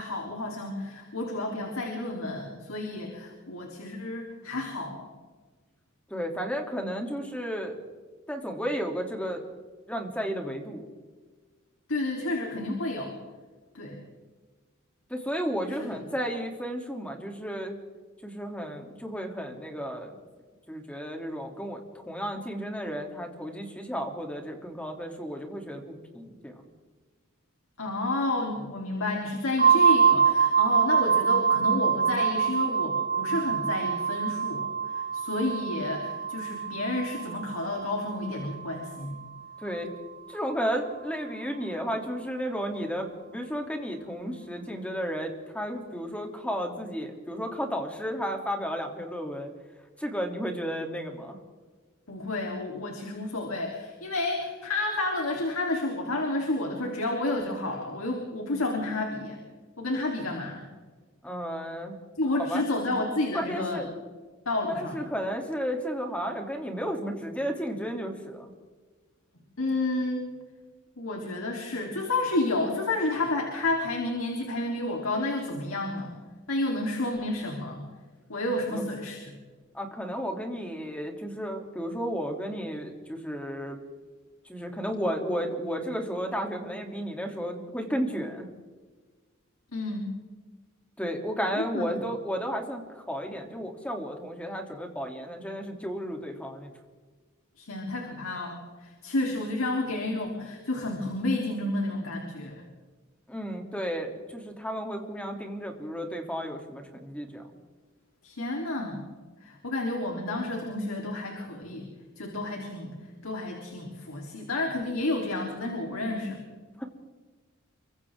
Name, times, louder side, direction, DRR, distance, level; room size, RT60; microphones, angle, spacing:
voice 1, 0.0-5.1 11.9-13.1 13.7-14.0 15.8-16.0 27.8-39.2 52.1-59.4 59.8-60.6 62.2-63.8 64.4-65.0 69.6-70.2 71.0-76.1 76.5-77.8 78.3-79.3 89.7-90.1 91.6-91.9 97.6-102.6 108.2-109.0 109.4-111.8 112.2-113.0 113.2-116.4, left 2 dB, 80° left, 0 dB, 3.4 m, -30 dB
voice 2, 6.1-7.8 8.3-9.4 9.9-10.9 15.1-17.7 18.2-20.2 20.7-21.8 22.1-26.6 39.6-39.9 40.3-49.5 50.0-51.4 61.2-62.0 62.4-62.7 63.3-63.9 64.7-68.5 78.7-78.8 79.7-83.8 84.5-88.5 91.0-96.7 103.3-107.4 116.8-116.9, equal, 5° left, 3 dB, 2.9 m, -33 dB
sound 1, 29.6-39.2, right 6 dB, 50° right, 3.3 m, -25 dB
28.5 x 24.5 x 3.7 m, 1.4 s
head